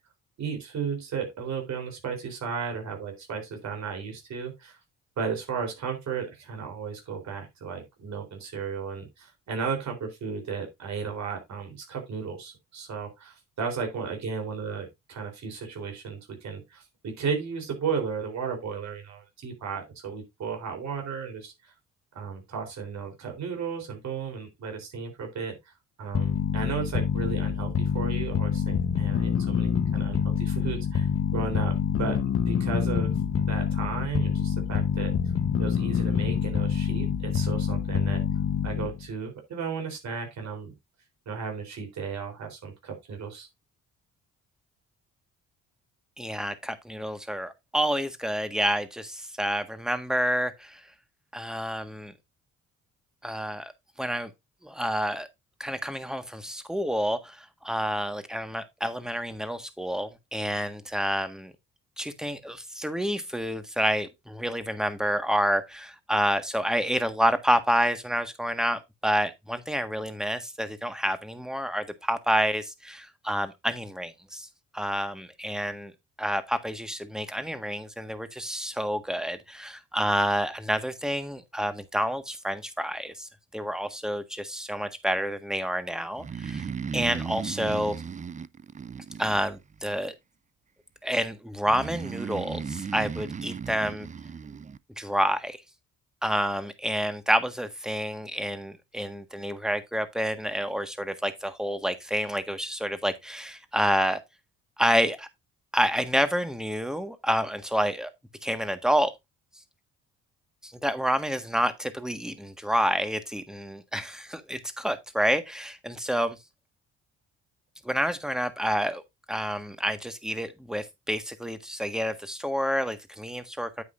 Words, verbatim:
eat foods that a little bit on the spicy side or have like spices that I'm not used to. But as far as comfort, I kinda always go back to, like, milk and cereal, and another comfort food that I ate a lot, um, is cup noodles. So, that was, like, one again, one of the kind of few situations we can we could use the boiler, the water boiler, you know, the teapot, and so we boil hot water and just, um, toss in, you know, the cup noodles and boom, and let it steam for a bit. Um, I know it's, like, really unhealthy for you. I always think, "Man, I ate so many kinda unhealthy foods growing up," but because of that time and just the fact that it was easy to make and it was cheap, it's still something that I go to if I want a snack and I'm, you know, having a cheat day, I'll have some cup noodles. Yeah, cup noodles are always good. Yeah, I just uh, remember um, uh, when I'm uh, kind of coming home from school, uh, like eleme- elementary, middle school, and um, two things, three foods that I really remember are. Uh, so I ate a lot of Popeyes when I was growing up, but one thing I really miss that they don't have anymore are the Popeyes um, onion rings. Um, and uh, Popeyes used to make onion rings, and they were just so good. Uh, another thing, uh, McDonald's French fries. They were also just so much better than they are now. And also, uh, the and ramen noodles, I would eat them dry. Um, and that was a thing in in the neighborhood I grew up in, and- or sort of like the whole like thing. Like it was just sort of like, uh, I I, I never knew um, until I uh, became an adult that ramen is not typically eaten dry. It's eaten, it's cooked, right? And so when I was growing up, uh, um, I just eat it with basically just I get it at the store, like the convenience store.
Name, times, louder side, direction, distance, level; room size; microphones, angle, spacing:
voice 1, 0.4-4.8 5.2-21.7 22.1-25.7 26.0-32.2 32.5-33.1 33.4-35.1 35.6-38.2 38.6-40.7 41.3-43.5, right 5 dB, 65° right, 3.8 m, -34 dB
sound 1, 26.1-39.1, left 8 dB, 50° left, 1.1 m, -26 dB
voice 2, 46.2-50.8 51.3-52.1 53.2-53.7 54.0-54.3 54.6-55.3 55.6-61.5 62.0-74.5 74.7-75.9 76.2-86.7 86.9-87.9 89.2-90.1 91.0-94.1 95.0-95.6 96.2-104.2 104.8-105.3 105.7-108.1 108.4-109.1 110.6-116.4 117.8-119.0 119.3-123.8, equal, ahead, 1.6 m, -28 dB
Breathing, 86.1-89.9 91.7-94.8, right 6 dB, 25° right, 0.5 m, -36 dB
9.4 x 8.3 x 2.6 m
cardioid pair, 90°, 30 cm